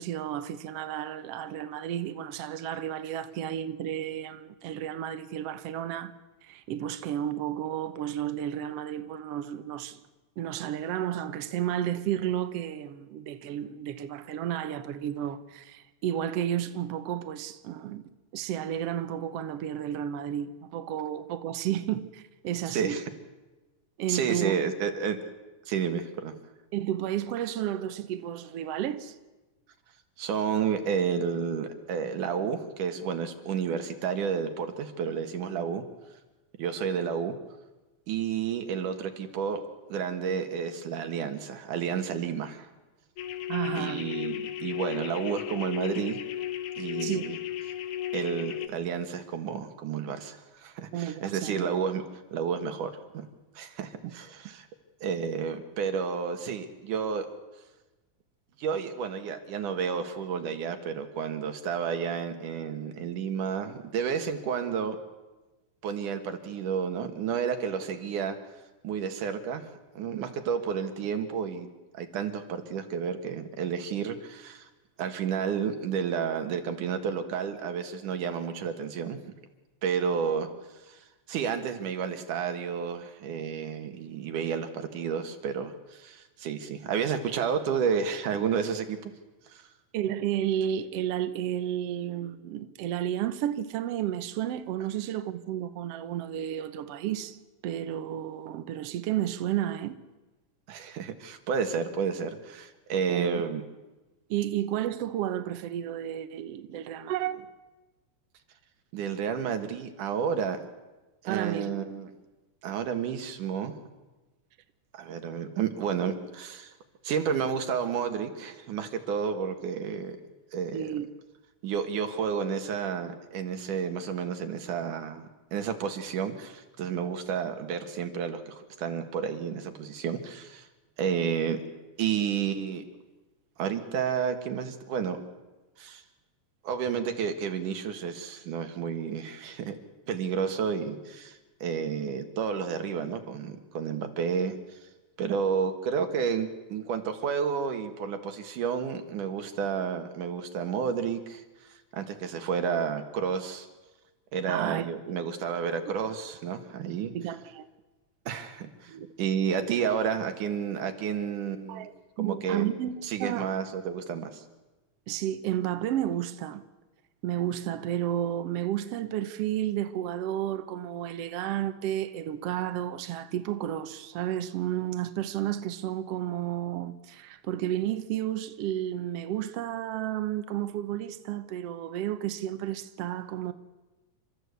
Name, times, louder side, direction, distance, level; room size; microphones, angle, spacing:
voice 1, 0.0-6.1 6.4-10.0 10.4-23.0 24.0-24.6 26.7-29.2 43.5-44.1 47.0-47.2 50.9-51.7 89.9-97.4 97.6-100.0 103.1-103.4 104.3-107.6 111.3-111.7 120.7-121.1 154.5-154.9 157.1-157.7 158.9-159.1 161.7-161.9 162.2-163.5 165.1-166.6 167.2-183.5, right 11 dB, 65° right, 1.7 m, -32 dB
voice 2, 22.7-23.1 24.1-25.2 25.6-26.3 30.2-35.8 36.6-37.3 38.1-39.6 39.9-42.7 43.8-46.2 46.8-47.4 48.1-52.0 52.3-53.3 53.6-54.7 55.0-57.3 58.6-65.0 65.8-68.4 68.8-69.7 70.0-71.7 71.9-74.7 75.0-79.2 79.8-80.5 80.9-81.0 81.3-89.1 89.5-89.6 100.7-103.6 108.9-110.6 111.2-112.1 112.6-113.7 114.9-116.7 117.0-120.2 120.5-120.9 121.6-130.7 131.0-131.6 132.0-132.8 133.6-135.2 135.8-136.0 136.6-139.7 140.1-144.6 145.2-151.4 151.7-153.7 154.3-157.1 158.3-161.9 162.2-162.6 163.0-164.4, right 7 dB, 85° right, 3.1 m, -31 dB
sound 1, 43.2-48.7, left 12 dB, 85° left, 2.5 m, -34 dB
29.0 x 13.5 x 8.2 m
omnidirectional pair, 3.5 m